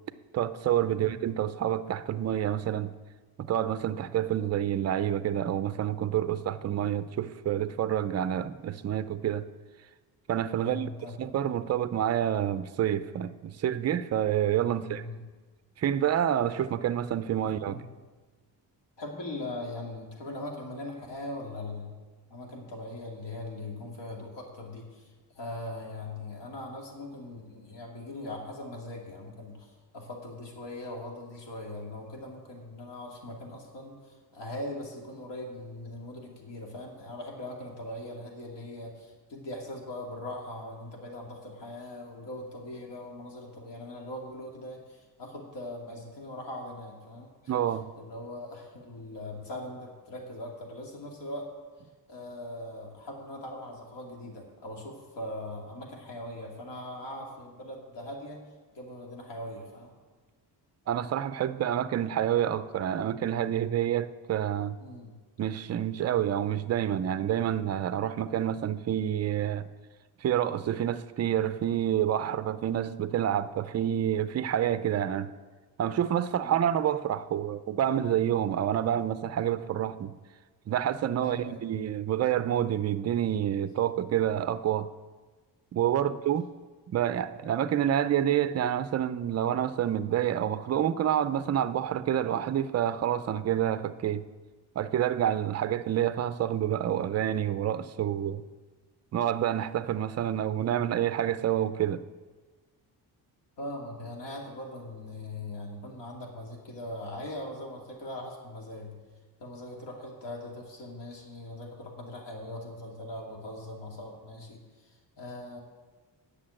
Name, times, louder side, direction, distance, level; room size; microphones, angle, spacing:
voice 1, 0.3-2.9 3.4-9.5 10.3-10.9 11.2-15.0 15.8-17.8 47.5-47.9 60.9-64.8 65.4-69.7 70.2-75.3 75.8-80.2 80.7-84.9 85.7-86.5 86.9-94.3 94.8-98.4 99.1-102.1, right 10 dB, 40° right, 0.4 m, -28 dB
voice 2, 10.6-11.2 14.6-15.2 17.4-17.9 19.0-21.9 22.3-47.5 48.0-51.5 52.1-58.4 58.7-59.9 64.8-65.1 76.4-76.6 81.2-81.7 86.0-86.2 103.6-108.9 109.4-115.6, left 1 dB, 85° left, 2.7 m, -41 dB
9.7 x 6.7 x 8.7 m
wide cardioid pair, 180°, 42 cm